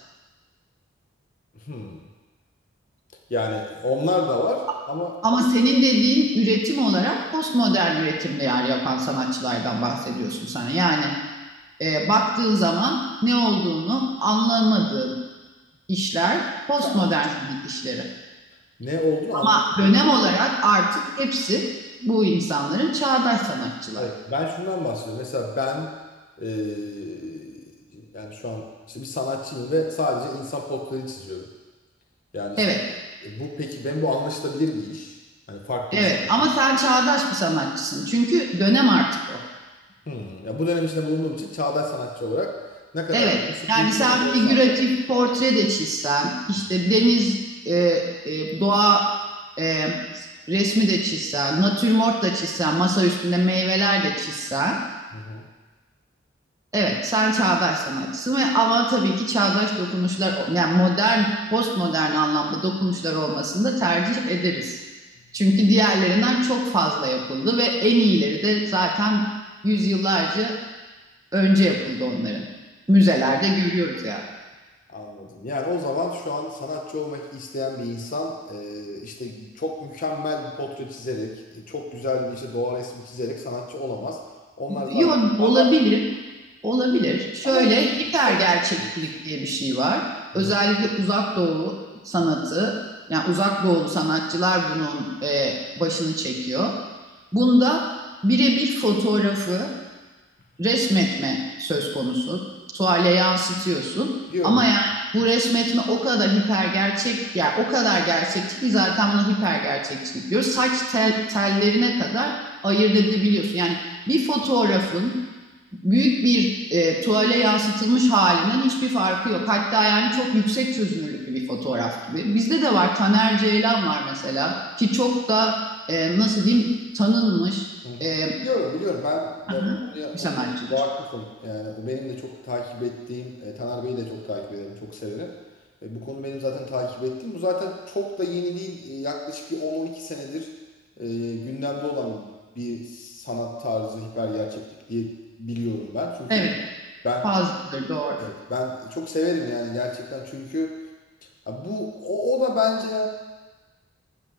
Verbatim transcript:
Hmm. Yani onlar da var ama... Ama senin dediğin üretim olarak postmodern üretimde yer yapan sanatçılardan bahsediyorsun sana. Yani e, baktığın zaman ne olduğunu anlamadığın işler postmodern işleri. Ne olduğunu Ama anladım. Dönem olarak artık hepsi bu insanların çağdaş sanatçılar. Evet, ben şundan bahsediyorum. Mesela ben e, yani şu an işte bir sanatçıyım ve sadece insan portreleri çiziyorum. Yani evet. Bu peki ben bu anlaşılabilir bir iş. Hani farklı evet bir ama sen çağdaş bir sanatçısın. Çünkü dönem artık o. Hmm. Ya bu dönem içinde bulunduğum için çağdaş sanatçı olarak ne kadar... Evet. Yani sen figüratif portre de çizsen, işte deniz, e, e, doğa e, resmi de çizsen, natürmort da çizsen, masa üstünde meyveler de çizsen. Hı hı. Evet, sen çağdaş sanatçısın ve ama tabii ki çağdaş dokunuşlar, yani modern, postmodern anlamda dokunuşlar olmasını da tercih ederiz. Çünkü diğerlerinden çok fazla yapıldı ve en iyileri de zaten yüzyıllarca önce yapıldı onların. Müzelerde görüyoruz yani. Anladım. Yani o zaman şu an sanatçı olmak isteyen bir insan işte çok mükemmel bir portre çizerek, çok güzel bir işte doğa resmi çizerek sanatçı olamaz. Onlar Yok, zaten... olabilir. Olabilir. Şöyle hipergerçeklik diye bir şey var. Özellikle uzak doğu sanatı, yani uzak doğulu sanatçılar bunun e, başını çekiyor. Bunda birebir fotoğrafı resmetme söz konusu. Suale yansıtıyorsun. Yok. Ama yani bu resmetme o kadar hipergerçek, yani o kadar gerçekçi ki zaten buna hipergerçekçilik diyoruz. Saç tel, tellerine kadar ayırt edebiliyorsun. Yani bir fotoğrafın büyük bir e, tuvale yansıtılmış halinden hiçbir farkı yok. Hatta yani çok yüksek çözünürlüklü bir fotoğraf gibi. Bizde de var. Taner Ceylan var mesela. Ki çok da e, nasıl diyeyim tanınmış. E, biliyorum biliyorum. Ben, ben bir sanatçı. Yani benim de çok takip ettiğim, e, Taner Bey'i de çok takip ederim. Çok severim. E, bu konu benim zaten takip ettiğim. Bu zaten çok da yeni değil. E, yaklaşık bir on on iki senedir e, gündemde olan bir sanat tarzı hipergerçeklik diye biliyorum ben. Çünkü evet. Ben, fazladır, doğru. Evet, ben çok severim yani gerçekten çünkü bu o, o da bence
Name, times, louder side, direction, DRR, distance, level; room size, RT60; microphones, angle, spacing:
voice 1, 1.7-2.0 3.3-5.1 16.8-17.1 18.8-19.9 24.0-25.9 26.4-31.5 32.3-32.6 33.2-35.2 35.5-36.1 40.1-42.5 42.9-44.8 55.1-55.4 74.9-84.2 84.6-85.1 85.4-85.7 87.4-87.7 88.2-88.5 88.8-88.9 90.4-90.5 104.3-104.6 127.8-130.4 130.7-135.3 135.8-140.5 141.0-142.3 142.6-145.1 145.4-146.5 147.0-147.4 147.7-147.8 148.2-150.7 151.5-153.1, left 2 dB, 45° left, 2 dB, 0.8 m, -28 dB
voice 2, 5.2-11.1 11.8-15.1 15.9-16.4 16.7-18.0 19.4-21.6 22.0-24.0 32.6-32.8 35.9-39.4 43.1-43.4 43.7-47.4 47.6-49.0 49.6-54.8 56.7-64.8 65.3-69.2 69.6-70.5 71.3-72.5 72.9-74.2 84.7-86.0 86.6-90.0 90.3-91.7 92.0-92.7 93.1-96.7 97.3-97.8 98.2-99.7 100.6-102.4 102.7-104.1 104.4-112.3 112.6-113.8 114.1-115.1 115.8-125.5 125.9-126.7 126.9-127.7 128.0-128.3 129.5-129.8 130.1-130.7 146.3-146.6 147.2-148.2, right 1 dB, 20° right, -1 dB, 1.1 m, -21 dB
8.3 x 5.2 x 7.6 m, 1.2 s
head